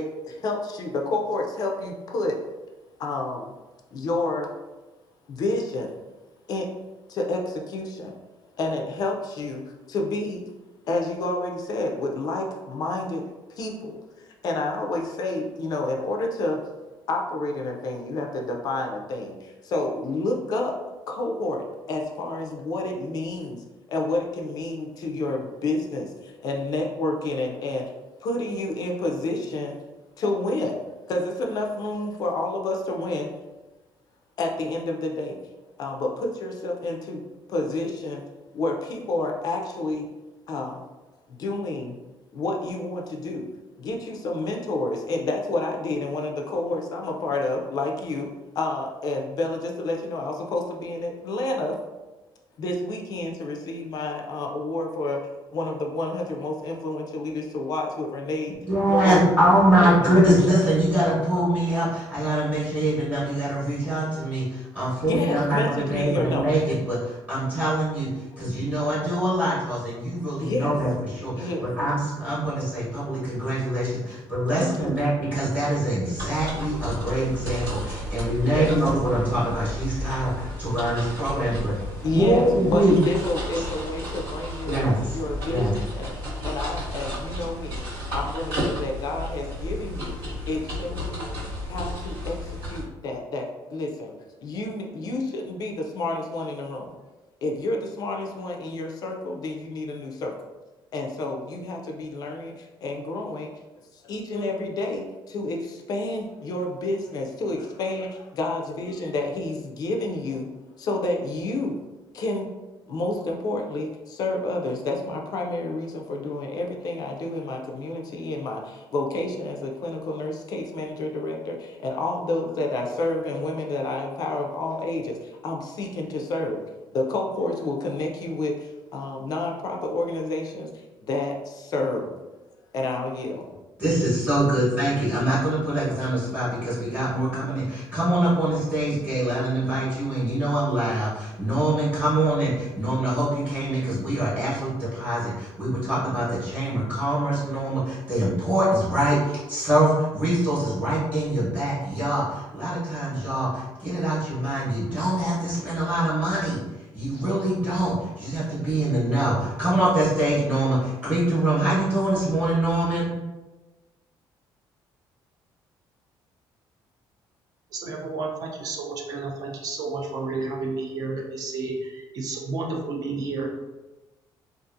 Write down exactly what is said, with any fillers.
it helps you, the cohorts help you put um, your vision into execution. And it helps you to be, as you've already said, with like-minded people. And I always say, you know, in order to operate in a thing, you have to define a thing. So look up cohort as far as what it means and what it can mean to your business and networking and, and putting you in position to win. Because there's enough room for all of us to win at the end of the day. Uh, but put yourself into position where people are actually uh, doing what you want to do. Get you some mentors, and that's what I did in one of the cohorts I'm a part of, like you. Uh, and Bella, just to let you know, I was supposed to be in Atlanta this weekend to receive my uh, award for one of the one hundred most influential leaders to watch with Renee. Yes, oh my goodness, listen, you gotta pull me up. I gotta make sure you know, you gotta reach out to me. Unfortunately, yeah, I'm not gonna be able to make it, but I'm telling you, because you know I do a lot, because you really yes. know that for sure. Yeah. But I'm, I'm gonna say publicly congratulations, but let's come back, because that is exactly a great example. And Renee knows what I'm talking about. She's kind of to learn this program, but yes, but it's a, it's a way to bring you yes. your business. Yes. And I, and you know me, I'm gonna that God has given you. It shows you how to execute that. That listen, you you shouldn't be the smartest one in the room. If you're the smartest one in your circle, then you need a new circle. And so you have to be learning and growing each and every day to expand your business, to expand God's vision that He's given you so that you can, most importantly, serve others. That's my primary reason for doing everything I do in my community, in my vocation as a clinical nurse, case manager, director, and all those that I serve and women that I empower of all ages. I'm seeking to serve. The cohorts will connect you with um, nonprofit organizations that serve. And I'll yield. This is so good, thank you. I'm not going to put X on the spot because we got more coming in. Come on up on the stage, Gayla, and invite you in. You know I'm loud. Norman, come on in. Norman, I hope you came in because we are absolute deposit. We were talking about the Chamber of Commerce, Norman, the importance, right? Serve resources right in your backyard. A lot of times, y'all, get it out your mind. You don't have to spend a lot of money. You really don't. You have to be in the know. Come off that stage, Norman. Greet the room. How you doing this morning, Norman? So everyone, thank you so much, Bella. Thank you so much for really having me here. Let me say it's wonderful being here.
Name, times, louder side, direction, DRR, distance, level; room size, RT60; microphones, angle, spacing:
voice 1, 0.0-2.4 3.0-3.5 3.9-4.5 5.3-5.9 6.5-6.7 7.1-8.1 8.6-10.4 10.9-13.2 13.5-16.6 17.1-20.8 21.1-27.9 28.2-29.8 30.2-30.8 31.1-33.3 34.4-35.4 35.8-37.2 37.5-38.2 38.5-40.0 40.5-40.8 41.3-42.0 42.3-43.5 43.8-48.3 48.6-51.8 52.6-55.2 55.5-58.6 58.9-60.5 65.1-66.5 68.3-68.4 70.4-70.7 71.4-71.7 74.5-75.0 78.0-78.7 80.7-80.8 81.2-81.5 81.9-84.8 85.1-86.1 86.4-87.8 88.1-90.2 90.5-91.3 91.7-94.1 94.4-97.0 97.4-100.5 100.9-103.5 103.9-110.5 110.8-111.8 112.1-112.5 112.9-126.6 126.9-132.1 132.7-133.4, left 2 dB, 50° left, 2 dB, 0.3 m, -29 dB
voice 2, 58.7-68.1 68.4-81.7 82.1-83.0 84.7-85.2 85.5-85.7 133.8-156.6 156.9-163.1, right 1 dB, 15° right, -9 dB, 0.9 m, -24 dB
sound 1, 76.2-92.8, equal, 85° right, 1.4 m, -33 dB
voice 3, 167.7-173.5, right 3 dB, 45° right, 1 dB, 0.5 m, -31 dB
2.6 x 2.4 x 2.4 m, 1.1 s
cardioid pair, 160°, 9 cm